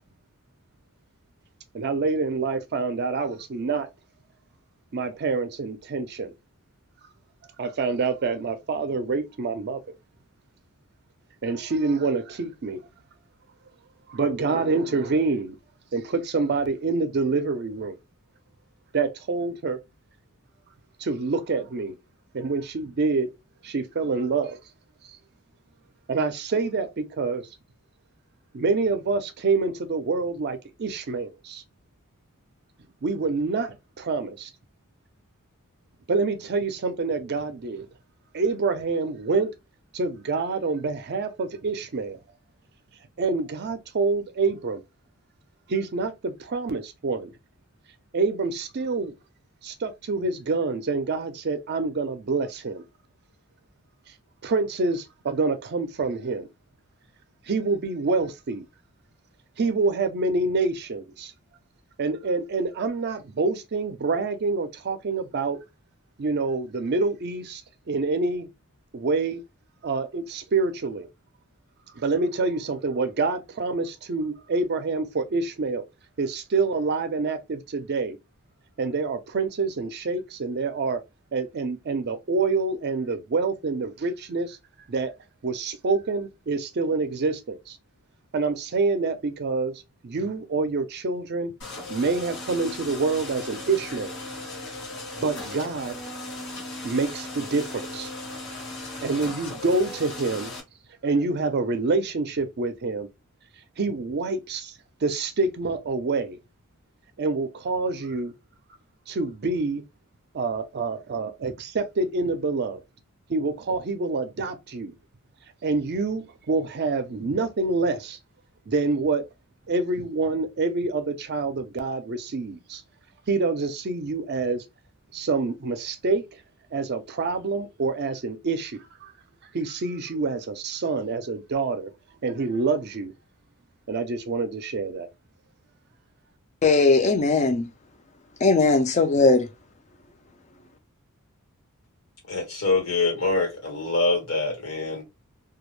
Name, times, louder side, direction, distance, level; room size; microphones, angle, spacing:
voice 1, 1.7-3.9 4.9-6.3 7.6-9.8 11.4-12.8 14.1-15.6 15.9-18.0 18.9-19.8 21.0-22.0 22.3-23.3 23.6-24.6 25.0-25.2 26.1-27.4 28.5-31.6 33.0-34.5 36.1-37.9 38.3-39.5 39.9-42.2 43.2-44.8 45.7-47.3 48.1-49.1 49.6-52.8 54.4-56.5 57.5-58.6 59.6-61.3 62.0-65.6 66.2-67.6 67.9-68.5 68.9-69.4 69.8-71.1 71.9-75.8 76.2-78.2 78.8-81.0 81.3-84.6 84.9-85.1 85.4-87.8 88.3-89.7 90.0-91.5 91.9-94.2 95.2-95.9 96.8-98.1 99.0-100.5 101.0-103.1 103.8-104.7 105.0-106.4 107.2-108.3 109.1-109.8 110.3-112.8 113.3-115.0 115.6-118.2 118.7-119.2 119.7-122.8 123.3-124.6 125.1-126.4 126.7-129.1 129.5-131.9 132.2-133.1 133.9-135.1, right 3 dB, 50° right, 0.5 m, -26 dB
Mix spodni, 91.6-100.6, left 2 dB, 55° left, 1.0 m, -37 dB
voice 2, 136.6-137.7 138.4-139.5, left 3 dB, 30° left, 0.4 m, -19 dB
voice 3, 142.3-145.0, left 3 dB, 75° left, 1.2 m, -24 dB
2.3 x 2.0 x 3.0 m
head